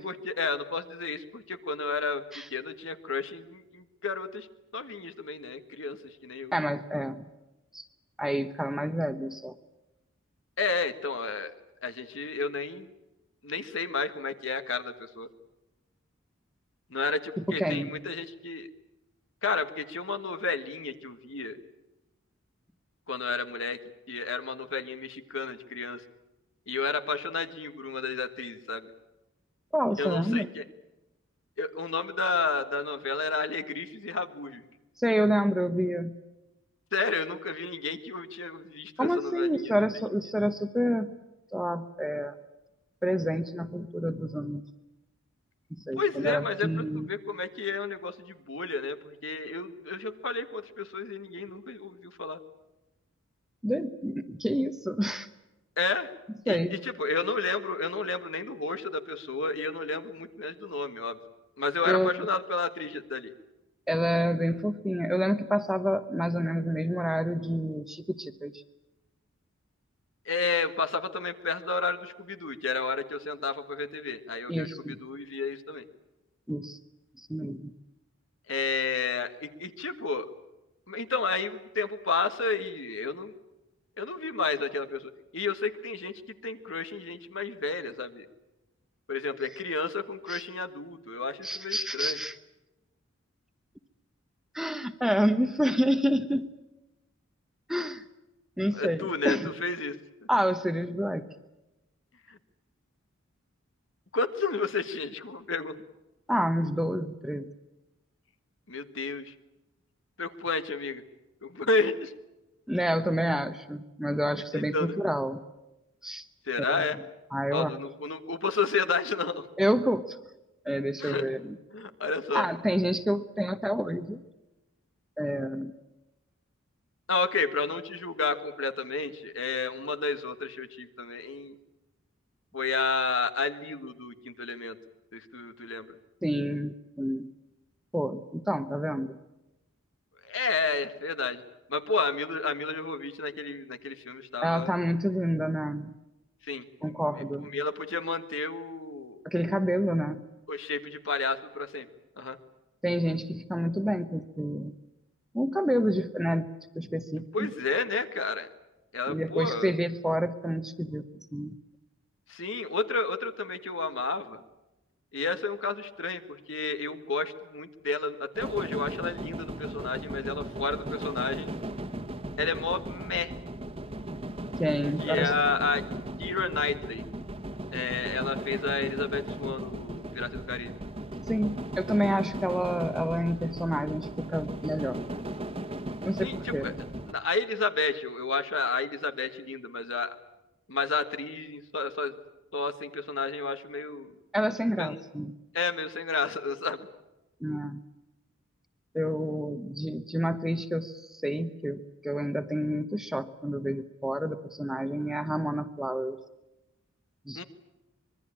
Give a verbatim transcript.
Porque, é, eu não posso dizer isso porque quando eu era pequeno eu tinha crush em, em garotas novinhas também, né? Crianças, que nem eu. É, mas, é. Aí ficava mais velho só. É, então, é, a gente, eu nem, nem sei mais como é que é a cara da pessoa. Não era tipo, porque tem muita gente que... Cara, porque tinha uma novelinha que eu via quando eu era moleque, que era uma novelinha mexicana de criança. E eu era apaixonadinho por uma das atrizes, sabe? Qual, eu não sei quem. Eu, o nome da, da novela era Alegrifes e Rabujos. Sei, eu lembro, eu via. Sério, eu nunca vi ninguém que eu tinha visto Como essa assim? novelinha. Isso era, isso era super lá, é, presente na cultura dos anos. Sei, pois é, mas aqui... é pra tu ver como é que é um negócio de bolha, né? Porque eu, eu já falei com outras pessoas e ninguém nunca ouviu falar. Que isso? É, e, e tipo, eu não lembro, eu não lembro nem do rosto da pessoa e eu não lembro muito menos do nome, óbvio. Mas eu era eu... apaixonado pela atriz dali. Ela é bem fofinha. Eu lembro que passava mais ou menos no mesmo horário de Chiquititas. É, eu passava também perto do horário do Scooby-Doo, que era a hora que eu sentava pra ver T V. Aí eu via o Scooby-Doo e via isso também. Isso, isso mesmo. É, e, e tipo, então aí o tempo passa e eu não, eu não vi mais aquela pessoa. E eu sei que tem gente que tem crush em gente mais velha, sabe? Por exemplo, é criança com crush em adulto. Eu acho isso meio estranho. É, não sei. Não sei. É tu, né? Tu fez isso. Ah, o Sirius Black. Quantos anos você tinha? Desculpa a pergunta. Ah, uns doze, treze. Meu Deus. Preocupante, amiga. Preocupante. Né, eu também acho. Mas eu acho que isso é bem então, cultural. Será? É? Ah, eu acho. Não, não culpa a sociedade, não. Eu culpo. É, deixa eu ver. Olha só. Ah, tem gente que eu tenho até hoje. É... Ah, ok, pra não te julgar completamente, é, uma das outras que eu tive também foi a, a Lilo do Quinto Elemento. Não sei se tu, tu lembra. Sim, sim. Pô, então, tá vendo? É, é verdade. Mas, pô, a Mila, a Mila Jovovich naquele, naquele filme estava... Ela tá muito linda, né? Sim. Concordo. Por mim, ela podia manter o... Aquele cabelo, né? O shape de palhaço pra sempre. Uhum. Tem gente que fica muito bem com esse... Um cabelo de, né, tipo, específico. Pois é, né, cara? Ela, e depois que você vê fora, fica muito esquisito, assim. Sim, outra, outra também que eu amava, e essa é um caso estranho, porque eu gosto muito dela até hoje. Eu acho ela linda do personagem, mas ela fora do personagem, ela é mó meh. Quem? Que é a, a Keira Knightley. É, ela fez a Elizabeth Swann no Piratas do Caribe. Sim, eu também acho que ela, ela em personagens fica melhor. Não sei Sim, tipo, a Elizabeth, eu acho a Elizabeth linda, mas a, mas a atriz só, só, só sem personagem eu acho meio... Ela é sem graça. É, meio sem graça, sabe? É. Eu, de, de uma atriz que eu sei, que eu, que eu ainda tenho muito choque quando eu vejo fora do personagem, é a Ramona Flowers. Hum?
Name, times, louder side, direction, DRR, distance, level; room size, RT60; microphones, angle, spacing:
voice 1, 0.0-2.2 2.5-4.5 4.7-6.5 10.6-11.5 11.8-12.9 13.4-15.3 16.9-18.7 19.4-21.6 23.1-23.8 24.1-26.0 26.7-28.9 30.0-30.6 31.6-34.6 36.9-39.5 46.0-46.7 46.9-52.4 55.8-56.1 56.5-56.6 56.8-61.2 61.6-63.3 70.3-75.9 78.5-80.3 80.9-83.3 84.0-86.1 86.4-88.3 89.1-92.2 98.7-100.0 104.1-105.7 108.7-109.3 110.2-111.0 111.4-112.1 114.5-115.0 116.5-117.0 117.5-119.5 121.0-121.2 121.7-122.5 127.1-131.6 132.5-134.8 135.1-135.9 140.2-141.4 141.7-144.8 146.4-146.7 147.0-147.2 147.5-149.2 150.5-151.9 152.2-152.4 157.3-158.5 158.9-159.7 162.3-164.4 165.1-171.5 172.4-173.3 175.0-175.8 176.2-177.0 177.7-180.7 186.2-186.7 187.1-190.2 190.7-192.2 192.5-194.1 194.8-195.0 195.5-196.9 207.4-207.5, left 4 dB, 70° left, 10 dB, 1.6 m, -31 dB
voice 2, 6.5-7.2 7.7-7.8 8.2-9.5 17.5-17.9 29.7-30.5 35.0-36.1 39.0-41.1 41.5-42.3 43.0-44.6 45.9-47.1 53.6-55.3 56.5-56.7 61.8-62.1 63.9-68.5 74.5-75.0 76.5-76.8 77.3-77.7 90.3-90.4 91.4-92.3 94.5-96.5 97.7-98.0 98.6-99.5 100.3-101.3 106.3-107.5 112.7-115.4 116.0-116.2 116.7-116.8 117.3-117.7 119.6-120.2 120.6-121.6 122.3-124.2 125.2-125.7 136.2-137.3 137.9-139.2 144.4-145.9 146.8-147.5 149.2-150.2 152.8-154.7 155.3-156.5 156.8-157.5 159.1-161.0 161.3-161.5 174.6-175.3 181.3-185.0 186.0-186.7 194.3-195.3 197.4-197.8 198.9-206.2 207.3-207.4, equal, ahead, 10 dB, 0.9 m, -29 dB
sound 1, 168.3-187.1, right 1 dB, 30° right, 1.4 m, -37 dB
25.0 x 22.0 x 8.7 m, 1.0 s
head